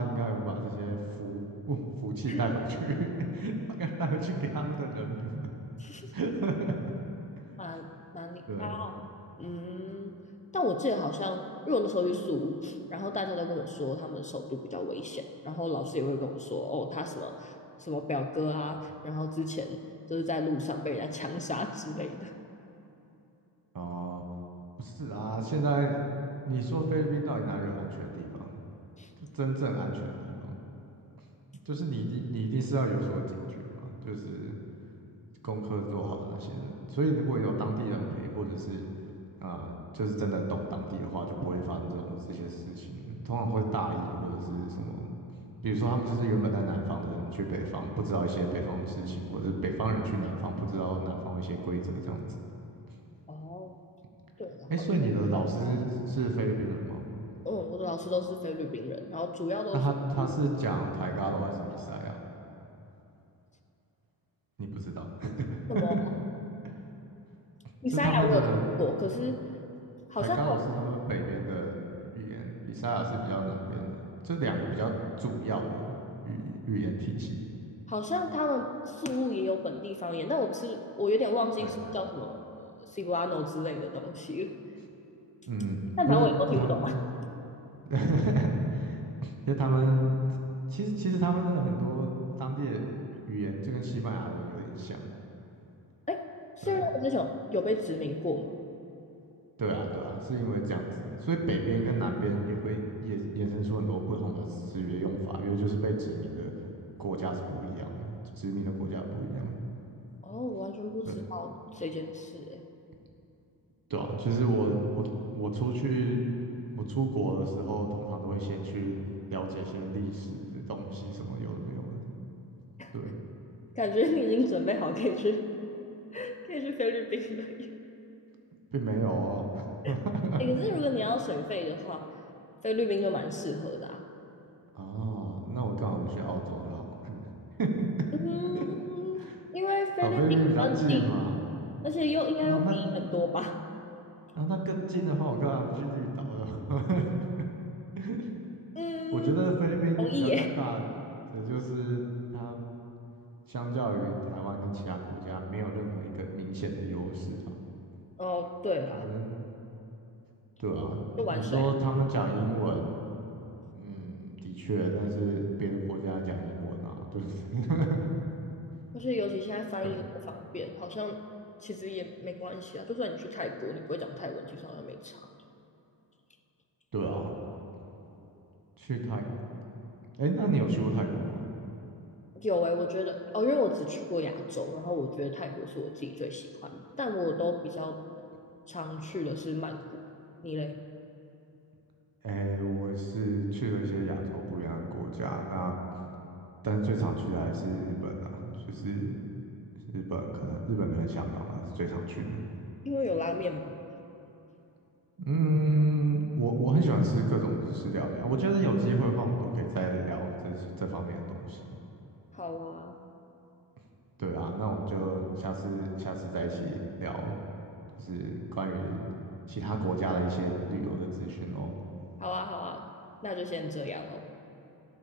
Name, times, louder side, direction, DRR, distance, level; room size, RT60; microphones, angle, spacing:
voice 1, 0.0-3.1 3.3-3.5 3.8-5.3 6.1-6.7 8.5-8.8 23.7-24.2 24.8-26.0 26.5-28.5 29.3-30.6 31.7-33.4 33.8-34.5 35.4-38.8 39.4-45.1 45.6-52.2 54.7-57.0 59.7-62.2 64.6-66.0 67.9-68.6 70.2-71.7 72.0-76.0 76.2-77.4 81.6-81.7 85.5-85.8 86.1-86.7 87.9-90.1 90.7-92.8 93.3-95.0 96.6-96.9 99.6-106.5 107.0-109.6 111.0-111.1 113.9-115.1 115.3-116.2 116.7-119.0 119.3-122.0 122.9-123.2 128.7-130.4 134.7-137.3 137.6-137.9 138.5-138.6 139.2-139.3 140.0-141.3 142.4-142.7 144.3-147.1 148.0-148.3 149.1-150.8 151.3-152.0 152.3-152.6 153.5-157.4 158.9-159.4 160.6-163.0 163.8-168.0 169.8-170.0 176.9-177.3 178.8-179.6 180.2-181.4 192.2-195.7 196.6-199.1 199.8-202.4 205.2-211.2 211.5-211.6 214.2-217.4 218.0-219.1 219.5-221.7, right 2 dB, 50° right, 3 dB, 1.3 m, -31 dB
voice 2, 5.8-6.1 7.6-7.9 8.1-9.0 9.4-10.1 10.5-19.8 20.1-22.3 29.0-29.1 53.3-53.8 54.4-54.9 57.4-59.8 60.2-60.3 65.7-65.9 67.8-68.4 68.8-69.4 70.1-70.6 77.9-84.5 86.0-87.0 96.1-96.2 96.6-98.5 110.2-112.6 122.8-122.9 123.8-125.4 126.1-127.7 129.8-129.9 130.4-132.0 132.6-134.0 138.2-139.3 139.5-140.2 140.6-141.0 141.8-143.6 148.8-149.3 150.0-150.5 158.2-159.1 161.2-161.6 168.9-171.2 171.6-175.2 182.4-188.0 188.7-190.0 190.4-190.8 202.8-203.8 212.3-213.0 222.2-222.8 223.2-224.2, left 2 dB, 15° left, 6 dB, 0.7 m, -32 dB
13.0 x 8.2 x 6.6 m, 2.9 s
wide cardioid pair, 135°, 44 cm